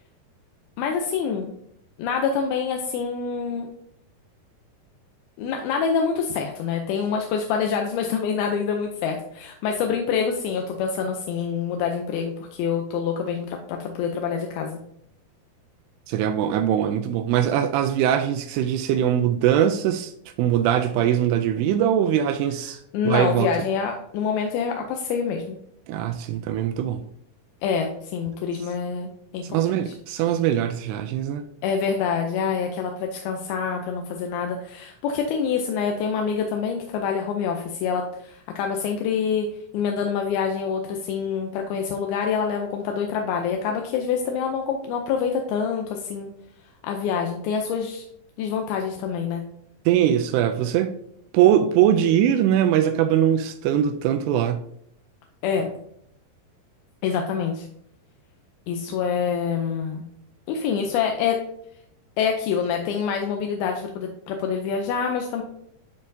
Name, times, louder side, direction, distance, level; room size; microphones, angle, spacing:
voice 1, 0.8-1.5 2.0-3.7 5.4-14.8 22.9-25.6 27.6-29.6 29.9-30.0 31.6-39.5 39.7-46.3 46.8-48.0 48.4-49.4 55.4-55.7 57.0-57.7 58.7-60.0 60.5-61.4 62.2-65.4, left 6 dB, 80° left, 2.3 m, -26 dB
voice 2, 16.1-20.1 20.4-22.8 23.0-23.5 25.9-27.0 29.5-31.4 49.9-50.9 51.3-54.6, right 10 dB, 85° right, 2.5 m, -21 dB
11.5 x 4.3 x 2.7 m
omnidirectional pair, 4.9 m